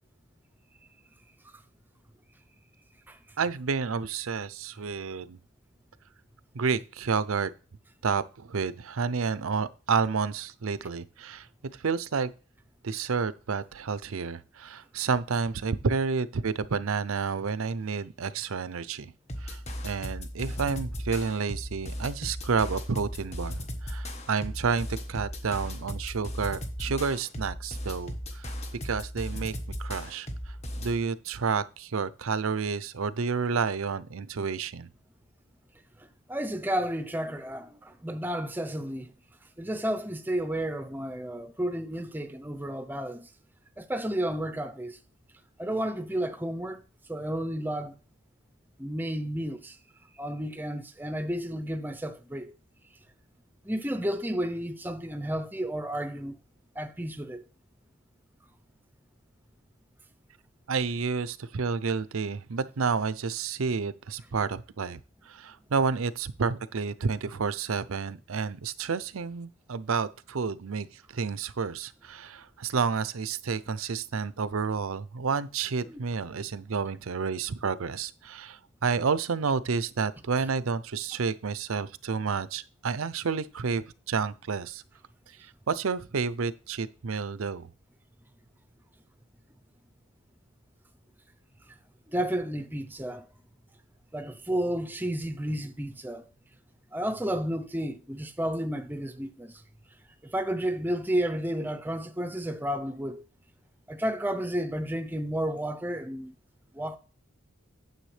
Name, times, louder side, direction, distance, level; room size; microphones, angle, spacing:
voice 1, 3.4-5.4 6.5-7.5 8.0-11.5 11.7-12.3 12.8-19.1 19.4-28.5 28.8-29.5 29.8-34.9 60.7-65.0 65.3-84.8 85.4-87.7, right 5 dB, 80° right, 0.6 m, -30 dB
sound 1, 19.3-31.0, equal, 30° left, 1.3 m, -37 dB
voice 2, 36.0-39.1 39.6-43.3 43.8-45.0 45.6-46.8 47.1-47.9 48.8-49.8 50.2-52.5 53.6-56.4 56.8-57.5 75.8-76.0 92.1-93.3 94.1-96.3 96.9-99.6 100.2-103.2 103.9-106.3 106.7-107.0, right 1 dB, 10° right, 0.6 m, -32 dB
9.2 x 7.7 x 3.3 m
head